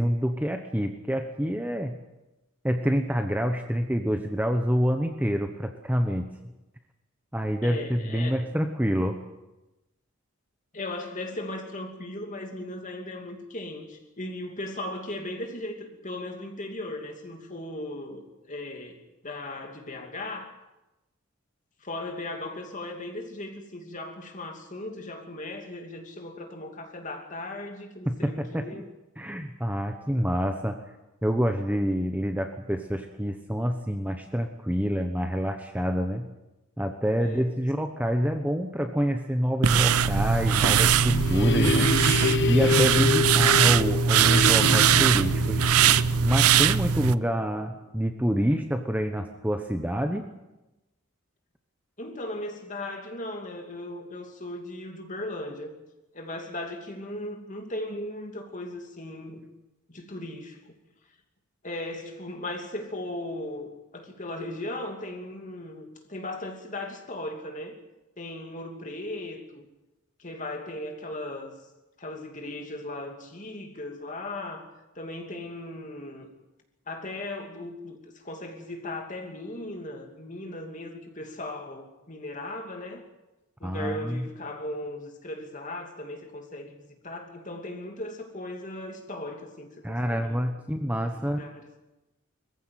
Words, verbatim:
do que aqui, porque aqui é, é trinta graus, trinta e dois graus o ano inteiro, praticamente. Aí deve ser bem É, mais é. tranquilo. Eu acho que deve ser mais tranquilo, mas Minas ainda é muito quente. E, o pessoal aqui é bem desse jeito, pelo menos do interior, né? Se não for é, da, de B H, fora de B H o pessoal é bem desse jeito assim, já puxa um assunto, já começa, já, já te chamou para tomar um café da tarde, que não sei o quê. Ah, que massa. Eu gosto de lidar com pessoas que são assim, mais tranquilas, mais relaxadas, né? Até desses É, locais é bom para conhecer novos locais, novas culturas, né? E até visitar o- alguns locais turísticos. Mas tem muito lugar de turista por aí na tua cidade? Então, na minha cidade, não, né? Eu, eu sou de, de Uberlândia. É uma cidade aqui não, não tem muita coisa assim de turístico. É, se, tipo, mas se você for aqui pela região, tem, tem bastante cidade histórica, né? Tem Ouro Preto, que vai ter aquelas, aquelas igrejas lá antigas lá. Também tem até o- o- você consegue visitar até mina, minas mesmo que o pessoal minerava, né? Lugar onde Ah, ficavam os escravizados, também você consegue visitar. Então tem muito essa coisa histórica assim que você consegue caramba, que massa. para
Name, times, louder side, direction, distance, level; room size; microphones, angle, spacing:
voice 1, 0.0-2.0 2.6-6.3 7.3-9.2 28.1-28.8 29.2-30.8 31.2-36.3 36.8-41.9 42.5-45.6 46.2-50.3 83.6-84.2 89.8-91.4, equal, 5° right, 1.0 m, -27 dB
voice 2, 7.6-8.4 10.7-20.5 21.8-28.9 37.2-37.5 52.0-55.7 56.1-59.4 59.9-60.8 61.6-67.8 68.2-69.7 70.2-71.6 72.0-76.3 76.9-83.1 83.6-90.4 91.0-91.7, left 1 dB, 35° left, 2.7 m, -37 dB
sound 1, 39.6-47.1, right 8 dB, 80° right, 0.6 m, -21 dB
sound 2, 40.8-47.2, left 3 dB, 50° left, 1.3 m, -28 dB
21.5 x 15.0 x 9.2 m
head